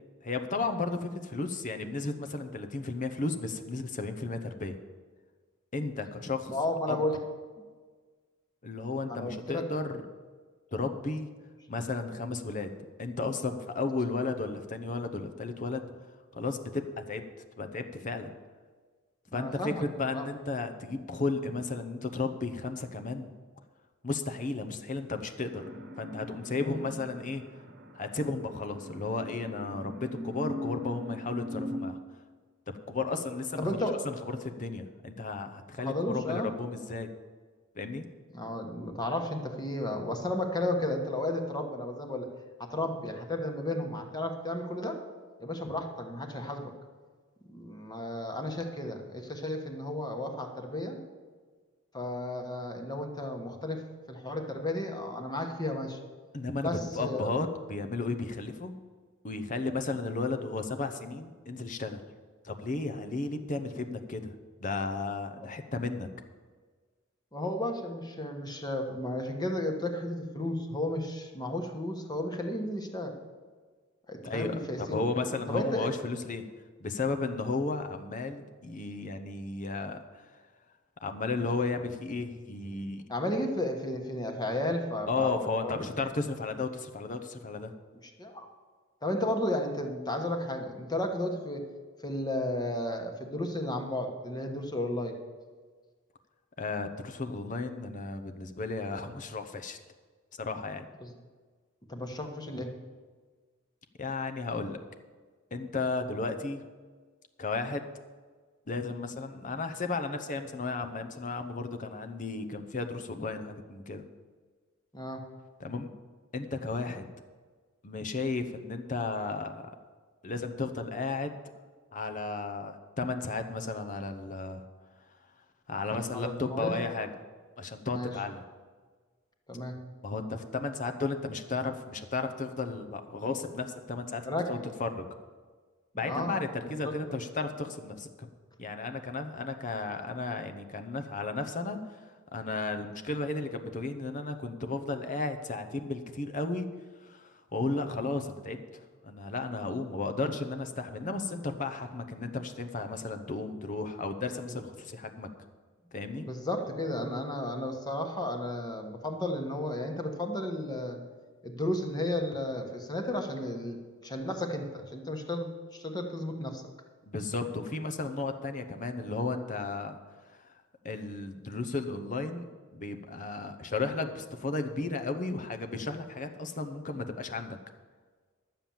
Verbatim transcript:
هي طبعا برضو فكره فلوس، يعني بنسبه مثلا ثلاثين في المية فلوس، بس بنسبه سبعين في المية تربيه. انت ما كشخص هو ما انا اب، بقول اللي هو ما انت انا مش قلت لك. هتقدر تربي مثلا خمس ولاد، انت اصلا في اول ولد ولا في تاني ولد ولا في تالت ولد خلاص بتبقى تعبت، بتبقى تعبت فعلا. ما انا فانت فكره فاهمك بقى ان فاهم. انت تجيب خلق مثلا ان انت تربي خمسه كمان، مستحيله مستحيل، انت مش هتقدر. فانت هتقوم سايبهم مثلا ايه، هتسيبهم بقى خلاص، اللي هو ايه، انا ربيت الكبار، الكبار بقى هم يحاولوا يتصرفوا معاهم. طب الكبار اصلا لسه ما طب انت خدوش اصلا خبرات في الدنيا، انت هتخلي ما الكبار هم خدوش اللي اه. يربوهم ازاي؟ فاهمني؟ اه، ما تعرفش انت في ايه، بس انا بتكلم كده، انت لو قادر تربي، انا زي ما بقول لك، هتربي هتبذل ما بينهم، هتعرف تعمل كل ده، يا باشا براحتك، ما حدش هيحاسبك. ما انا شايف كده، انت شايف ان هو واقف على التربيه، فلو انت مختلف في الحوار التربيه دي، آه، انا معاك فيها ماشي. انما انا بشوف بس آه، ابهات بيعملوا ايه، بيخلفوا ويخلي مثلا الولد وهو سبع سنين انزل اشتغل. طب ليه ليه ليه بتعمل في ابنك كده؟ ده ده حته منك. هو باشا مش مش ما عشان كده جبت لك حته الفلوس، هو مش معهوش فلوس، فهو بيخليه ينزل يشتغل. انت فاهم ايوه، طب هو الفيصل. مثلا طب هو انت معهوش فلوس ليه؟ بسبب ان هو عمال ي- يعني عمال اللي هو يعمل فيه ايه ي... عمال يجيب في في في, في عيال، ف- اه، فهو انت مش فالحوار هتعرف تصرف على ده وتصرف على ده وتصرف على ده. مش تعرف. طب انت برضو يعني، انت انت عايز اقول لك حاجه، انت رايك دلوقتي في في ال- في الدروس اللي عن بعد، اللي هي الدروس الاونلاين. آه الدروس الاونلاين انا بالنسبه لي مشروع فاشل بصراحه يعني. بس انت بشرح فاشل ليه؟ يعني هقول لك، انت دلوقتي كواحد لازم مثلا، انا هحسبها على نفسي، ايام ثانويه عامه، ايام ثانويه عامه برضو كان عندي كان فيها دروس اونلاين وحاجات من كده. اه. تمام. انت كواحد مش شايف ان انت لازم تفضل قاعد على ثماني ساعات مثلا على ال على مثلا على لابتوب او اي الموبايل. حاجه عشان تقعد ماشي. تتعلم؟ تمام. ما هو انت في الثمان ساعات دول انت مش هتعرف مش هتعرف تفضل غاصب نفسك ثمان ساعات ان انت تقعد ركز. تتفرج. بعيدا بقى عن اه. التركيز او كده، انت مش هتعرف تغصب نفسك. يعني انا كان انا ك انا يعني كان نف- على نفسي انا انا المشكله الوحيده اللي كانت بتواجهني ان انا كنت بفضل قاعد ساعتين بالكتير قوي، واقول لا خلاص انا تعبت، انا لا انا هقوم، ما بقدرش ان انا استحمل. انما السنتر بقى حاكمك ان انت مش هتنفع مثلا تقوم تروح، او الدرس مثلا الخصوصي حاكمك. فاهمني؟ بالظبط كده، انا انا انا الصراحه انا بفضل ان هو، يعني انت بتفضل ال- الدروس اللي هي ال- في السناتر، عشان ال- عشان نفسك انت، عشان انت مش هتقدر مش هتقدر تظبط نفسك. بالظبط. وفي مثلا نقط تانية كمان، اللي هو انت الدروس الاونلاين بيبقى شارح لك باستفاضة كبيرة قوي، وحاجة بيشرح لك حاجات اصلا ممكن ما تبقاش عندك.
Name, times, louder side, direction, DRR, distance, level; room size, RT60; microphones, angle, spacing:
voice 1, 0.2-4.8 5.7-6.5 6.9-7.0 8.6-10.0 10.7-11.3 11.7-12.7 13.0-16.0 16.3-17.2 17.6-18.3 19.3-23.3 24.0-25.7 26.0-27.4 27.9-32.0 32.7-33.8 34.0-37.1 37.8-38.0 56.3-58.8 59.2-62.0 62.4-64.3 64.6-66.1 74.2-76.4 76.8-80.3 81.0-83.0 85.1-87.7 96.6-99.8 100.4-100.9 104.0-104.8 105.5-106.6 107.4-107.8 108.7-114.0 115.6-115.9 116.3-117.1 117.8-119.6 120.2-121.4 121.9-124.7 125.7-127.1 127.6-128.4 130.0-135.1 136.0-138.3 138.6-146.7 147.0-155.3 155.9-156.3 167.1-170.0 170.8-172.4 172.7-177.6, left 3 dB, 40° left, 7 dB, 0.8 m, -34 dB
voice 2, 6.5-7.2 9.1-9.6 19.3-19.8 20.1-20.3 26.5-26.8 33.6-34.0 35.8-36.5 38.3-42.3 42.6-45.0 45.4-46.7 47.5-51.0 51.9-56.0 56.6-57.3 65.4-65.5 67.3-73.1 74.1-75.0 75.5-75.9 83.1-85.8 88.0-88.5 89.0-91.6 92.0-95.2 101.0-101.1 101.9-102.7 114.9-115.2 126.1-126.8 127.9-128.1 129.5-129.8 134.2-134.7 136.1-136.4 136.8-137.1 156.2-161.0 161.4-166.7, left 1 dB, 20° left, 4 dB, 1.3 m, -33 dB
sound 1, 25.5-31.8, left 1 dB, 50° right, 1.1 m, -41 dB
11.5 x 7.6 x 7.2 m, 1.5 s
head